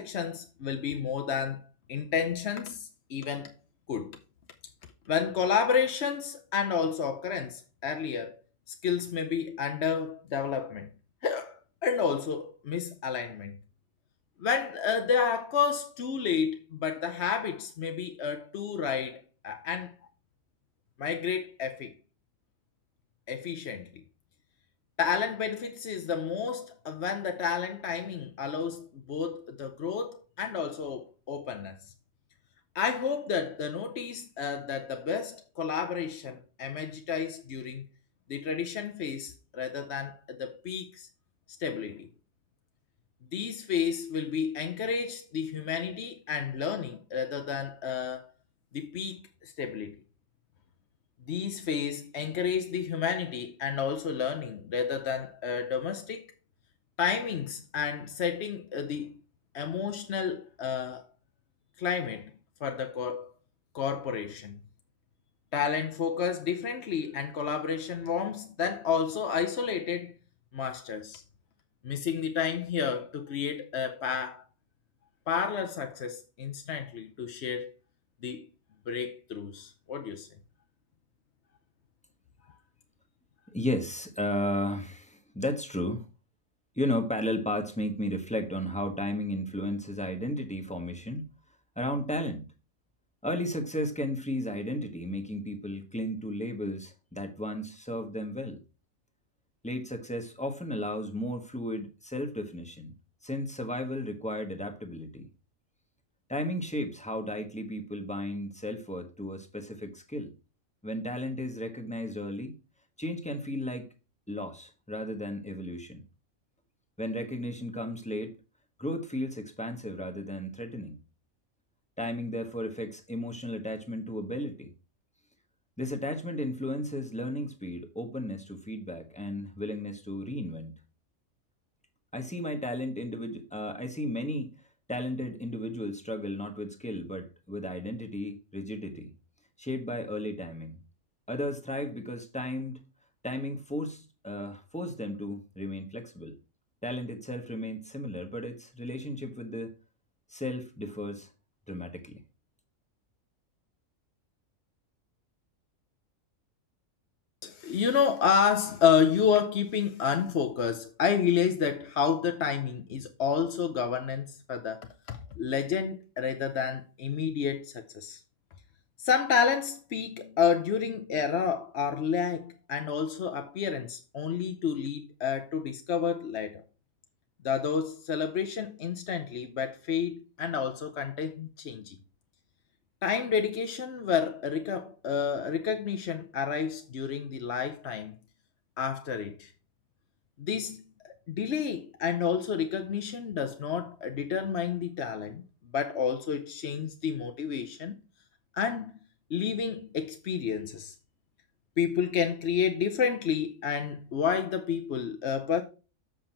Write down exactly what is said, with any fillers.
actions will be more than intentions even could. When collaborations and also occurrence earlier, skills may be under development and also misalignment. When uh, they occurs too late, but the habits may be uh, too right uh, and migrate effi- efficiently. Talent benefits is the most when the talent timing allows both the growth and also openness. I hope that the notice uh, that the best collaboration emerged during the tradition phase rather than the peaks stability. These phase will be encourage the humanity and learning rather than uh, the peak stability. These phase encourage the humanity and also learning rather than uh, domestic timings and setting uh, the emotional uh, climate for the cor- corporation. Talent focus differently and collaboration warms than also isolated masters. Missing the time here to create a pa- parallel success instantly to share the breakthroughs. What do you say? Yes, uh, that's true. You know, parallel paths make me reflect on how timing influences identity formation around talent. Early success can freeze identity, making people cling to labels that once served them well. Late success often allows more fluid self definition, since survival required adaptability. Timing shapes how tightly people bind self worth to a specific skill. When talent is recognized early, change can feel like loss rather than evolution. When recognition comes late, growth feels expansive rather than threatening. Timing therefore affects emotional attachment to ability. This attachment influences learning speed, openness to feedback, and willingness to reinvent. I see my talent individu- uh, I see many talented individuals struggle not with skill but with identity rigidity, shaped by early timing. Others thrive because timed timing forced uh, forced them to remain flexible. Talent itself remains similar, but its relationship with the self differs dramatically. You know, as uh, you are keeping unfocused, I realize that how the timing is also governance for the legend rather than immediate success. Some talents speak uh, during era or lack and also appearance only to lead uh, to discover later. The others celebration instantly but fade and also content changing. Time dedication where reco- uh, recognition arrives during the lifetime after it. This delay and also recognition does not determine the talent, but also it changes the motivation and living experiences. People can create differently, and why the people uh,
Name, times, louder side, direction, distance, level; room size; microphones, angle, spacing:
voice 1, 0.0-1.6 1.9-3.5 3.9-4.2 5.1-8.4 8.7-10.9 11.2-13.6 14.4-19.9 21.0-21.9 23.3-23.9 25.0-31.8 32.7-37.9 38.3-41.1 41.6-42.1 43.3-48.3 48.7-50.0 51.3-56.2 57.0-59.1 59.5-61.1 61.8-62.3 62.6-63.3 63.7-64.6 65.5-70.2 70.5-71.2 71.8-74.4 75.3-77.7 78.2-78.5 78.9-80.3 157.4-168.2 169.0-176.6 177.4-182.0 183.0-188.1 188.8-189.5 190.4-195.4 195.7-198.0 198.5-199.0 199.3-200.9 201.8-205.6, left 7 dB, 60° left, 1.0 m, -30 dB
voice 2, 83.5-86.0 86.8-91.3 91.8-92.4 93.2-98.6 99.6-102.9 103.2-105.3 106.3-110.3 110.8-112.6 113.0-113.9 114.3-116.0 117.0-118.3 118.8-121.0 122.0-124.7 125.8-130.7 132.1-134.6 134.9-139.1 139.6-140.8 141.3-142.8 143.2-146.4 146.8-149.7 150.3-151.3 151.7-152.2, left 1 dB, 5° left, 1.1 m, -34 dB
7.6 x 5.9 x 4.3 m
omnidirectional pair, 1.4 m